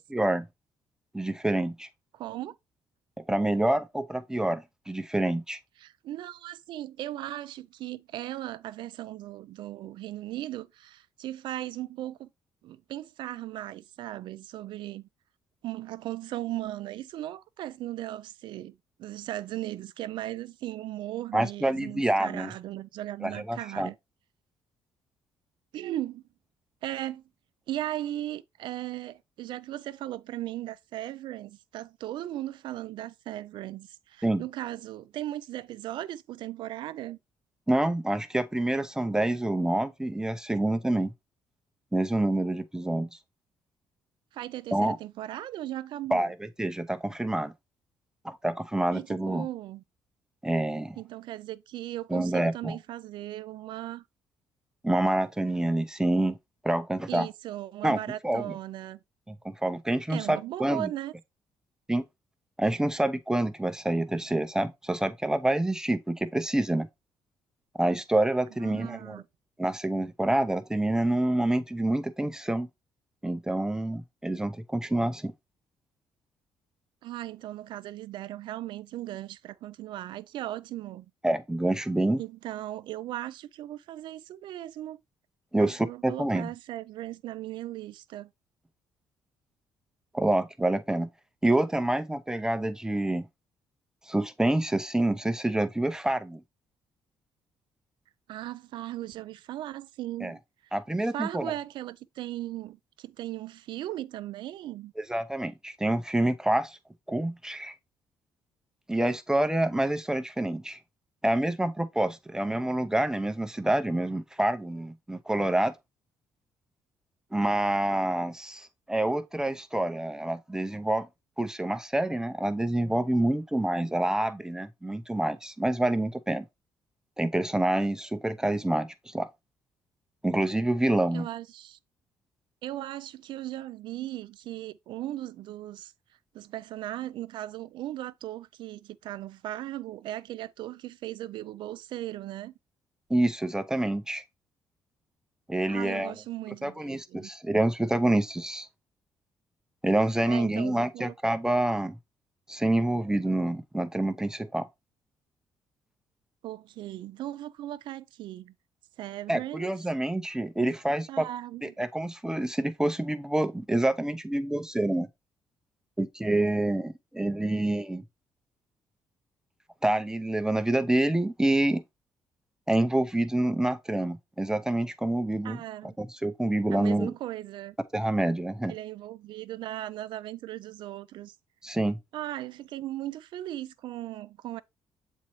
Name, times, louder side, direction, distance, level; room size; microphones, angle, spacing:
voice 1, 0.1-0.5 1.1-1.9 3.3-5.6 21.3-22.5 23.2-23.9 34.2-34.4 37.7-41.1 41.9-43.1 44.7-45.0 46.1-47.5 48.2-49.5 50.4-51.0 52.1-52.8 54.8-56.4 56.6-57.3 57.8-58.0 58.2-58.5 59.3-60.9 61.9-62.0 62.6-66.9 67.7-69.2 69.6-72.7 73.2-75.3 81.2-82.2 85.5-86.5 90.1-91.1 91.4-93.3 94.1-96.4 100.2-100.3 100.7-101.5 105.0-106.8 107.1-107.7 108.9-110.8 111.2-115.7 117.3-121.1 121.4-126.4 127.2-129.3 130.2-131.3 143.1-144.2 145.5-146.1 146.6-148.7 149.8-152.0 152.5-154.7 159.3-161.3 161.6-165.1 166.0-168.0 169.8-171.8 172.7-175.6 176.0-177.1 177.9-178.7 181.6-182.0, right 1 dB, 10° right, 0.6 m, -27 dB
voice 2, 2.1-2.5 5.8-12.3 12.6-15.1 15.6-24.0 25.7-26.2 26.8-27.2 27.7-37.2 44.3-46.3 48.9-49.8 51.0-54.0 57.1-59.0 60.1-61.1 68.6-69.2 77.0-81.1 82.2-85.0 85.6-88.3 98.3-100.4 101.1-104.9 131.1-131.8 132.6-135.9 136.3-142.5 145.7-147.3 150.2-151.1 156.4-158.5 159.0-159.7 160.6-160.7 161.1-161.8 175.4-176.0 176.7-177.8 178.7-181.3 182.1-184.6, right 14 dB, 75° right, 0.5 m, -37 dB
7.4 x 4.2 x 3.0 m
cardioid pair, 85°, 8 cm